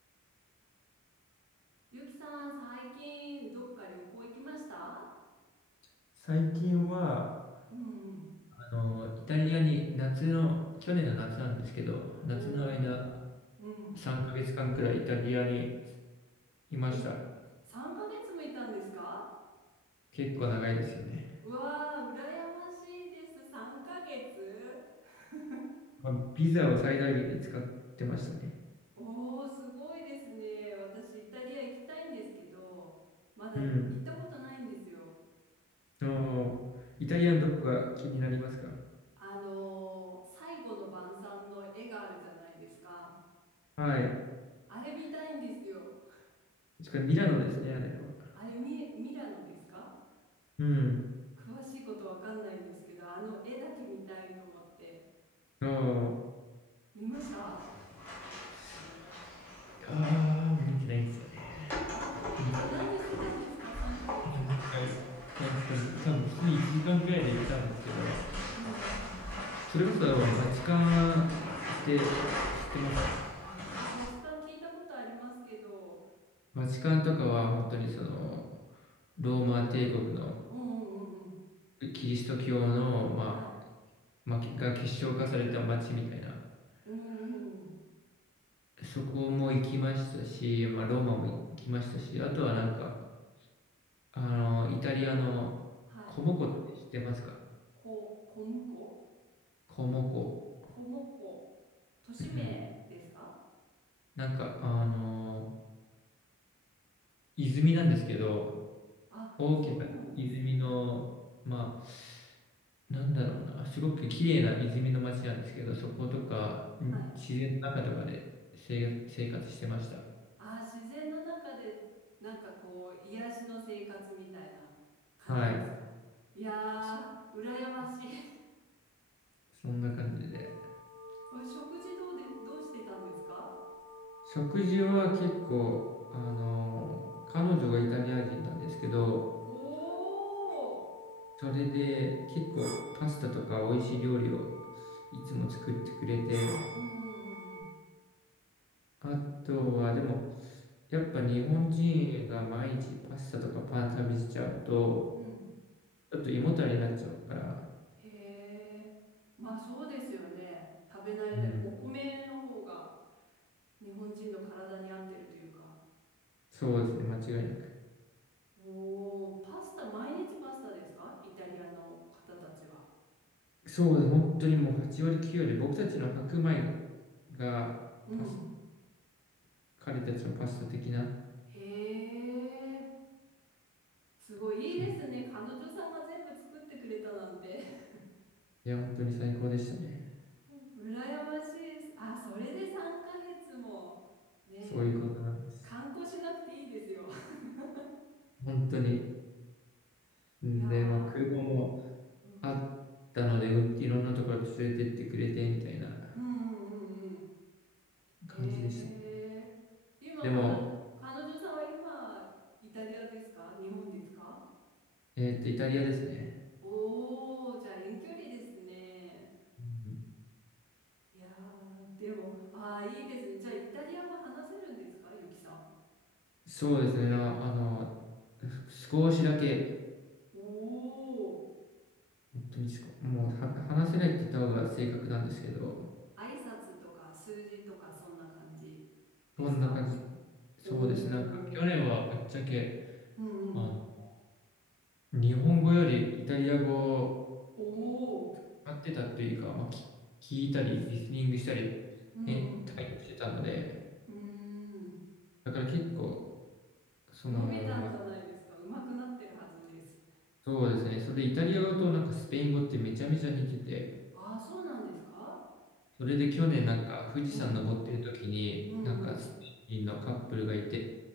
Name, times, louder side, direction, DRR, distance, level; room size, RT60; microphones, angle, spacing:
voice 1, 1.9-5.1 7.7-8.3 12.3-12.8 13.6-14.0 16.9-17.1 17.7-19.3 21.4-25.7 29.0-32.9 33.4-33.7 34.1-35.2 39.2-43.1 44.7-46.2 48.3-49.9 51.4-55.0 56.9-57.6 61.9-62.2 62.5-64.6 68.5-69.0 73.8-76.0 80.5-81.3 83.3-83.6 86.8-87.7 95.9-96.2 97.7-99.0 100.7-101.4 102.0-103.3 109.1-110.7 116.9-117.1 120.4-121.8 122.2-124.7 125.2-125.6 126.3-128.4 131.3-133.5 139.4-140.9 146.7-147.7 155.1-155.5 158.0-158.9 159.4-162.9 163.8-165.8 168.6-172.8 178.1-178.5 181.5-182.9 184.2-188.0 189.7-189.8 190.5-193.9 194.5-194.9 195.6-197.9 200.5-201.3 202.2-202.5 206.1-207.3 208.3-209.5 210.0-210.7 211.0-212.3 212.6-214.4 216.6-219.3 221.1-225.7 230.3-231.4 236.2-238.8 239.4-239.8 240.6-241.6 243.2-243.7 247.6-248.4 252.1-252.7 254.1-255.0 257.2-259.9 264.1-265.4 267.3-267.6 268.7-269.2, right 2 dB, 80° right, -3 dB, 0.9 m, -42 dB
voice 2, 6.2-7.3 8.7-13.0 13.9-15.6 16.7-17.1 20.1-21.2 26.0-27.6 28.0-28.5 33.5-33.9 36.0-36.5 37.0-38.7 43.8-44.1 46.8-48.1 50.6-51.0 55.6-56.1 58.4-58.9 59.8-61.8 62.4-62.5 64.2-65.0 65.4-68.2 69.7-71.3 71.8-73.1 76.5-78.4 79.2-80.3 81.8-83.4 84.3-86.3 88.8-92.9 94.1-95.5 96.1-97.3 99.7-100.3 102.2-102.6 104.2-105.5 107.4-108.5 109.4-109.9 110.2-111.0 111.4-112.3 112.9-118.2 118.5-120.0 125.3-125.5 129.6-130.4 134.3-135.8 136.1-139.2 141.4-142.7 142.9-144.5 144.8-146.7 149.0-150.2 150.4-150.5 150.9-155.0 156.1-157.5 161.3-161.6 166.5-167.5 173.6-176.7 177.3-177.7 179.8-181.1 184.8-184.9 188.6-190.0 194.7-195.4 198.4-199.0 200.4-201.7 202.4-202.6 203.1-206.1 208.3-208.8 210.2-210.5 215.2-216.3 219.6-220.0 226.5-227.9 228.4-229.6 232.3-235.9 239.4-240.0 240.7-241.2 241.5-242.7 243.5-243.7 245.1-247.1 248.7-249.8 250.2-251.7 252.3-252.4 253.0-253.8 255.5-256.2 257.1-257.9 260.5-263.8 266.0-269.2 269.7-270.8, left 2 dB, 55° left, -1 dB, 0.5 m, -31 dB
passi su vecchio parquet attenzione al centro, 57.1-74.1, left 1 dB, 10° left, 0.9 m, -40 dB
sound 1, 130.3-147.6, left 1 dB, 60° right, 0.4 m, -45 dB
2.9 x 2.7 x 3.2 m, 1.3 s
head